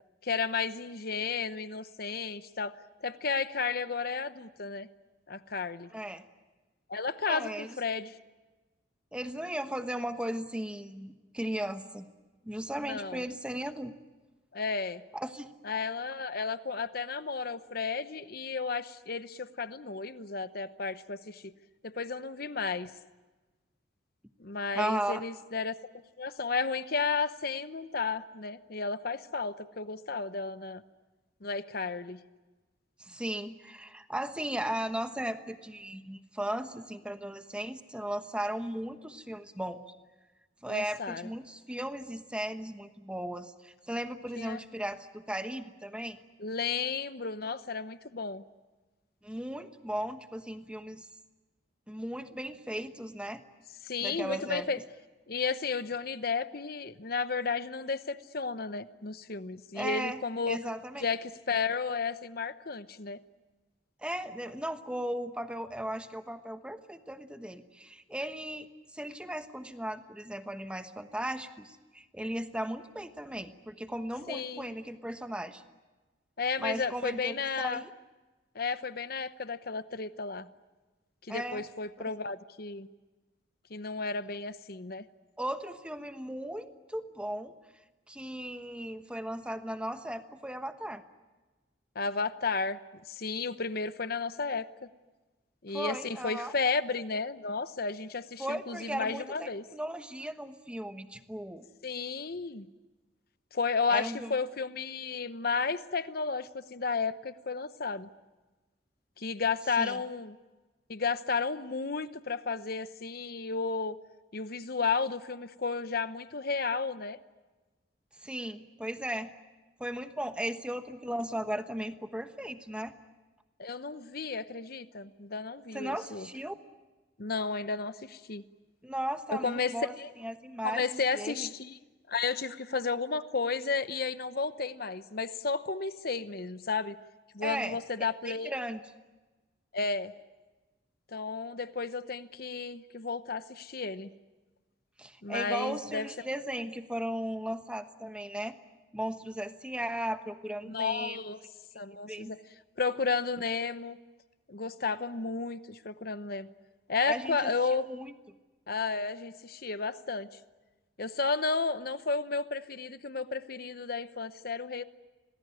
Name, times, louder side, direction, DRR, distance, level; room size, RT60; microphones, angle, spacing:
voice 1, 0.2-2.8 3.0-4.9 5.3-5.9 6.9-8.1 12.8-13.2 14.5-15.0 15.6-21.5 21.8-22.9 24.4-25.7 26.2-30.8 31.4-32.2 40.7-41.3 44.4-44.6 46.4-48.4 53.8-54.8 55.3-60.6 61.0-63.2 74.3-74.7 76.4-77.8 78.5-80.5 81.3-82.9 83.7-85.0 91.9-92.8 93.1-94.7 95.6-99.6 101.8-102.7 103.5-108.1 109.2-110.4 110.9-114.0 114.3-117.2 123.6-126.3 127.2-128.4 129.3-130.1 130.6-131.8 132.1-137.0 137.3-138.5 139.7-140.1 141.1-144.1 145.2-146.3 150.6-151.4 151.7-152.4 152.8-154.0 154.5-156.5 156.9-157.8 158.7-160.3 161.0-164.8, left 4 dB, 55° left, 13 dB, 0.9 m, -33 dB
voice 2, 5.9-6.2 7.3-7.7 9.1-12.1 12.4-13.9 15.1-15.5 24.7-25.2 33.0-39.8 40.6-46.2 49.2-51.1 51.9-53.4 54.0-54.6 59.7-60.2 60.5-61.1 64.0-68.7 68.9-75.6 76.6-77.9 81.3-81.6 85.4-87.5 88.1-91.0 95.7-96.5 98.4-101.6 103.9-104.3 109.8-110.0 118.2-119.3 119.8-122.9 125.7-126.6 128.8-129.9 130.2-130.8 131.2-131.5 137.4-137.8 138.2-138.8 145.0-148.6 148.9-151.2 152.1-152.3 157.1-157.5 157.9-158.1, right 1 dB, 5° right, 8 dB, 1.2 m, -36 dB
27.0 x 19.5 x 9.8 m, 1.2 s
head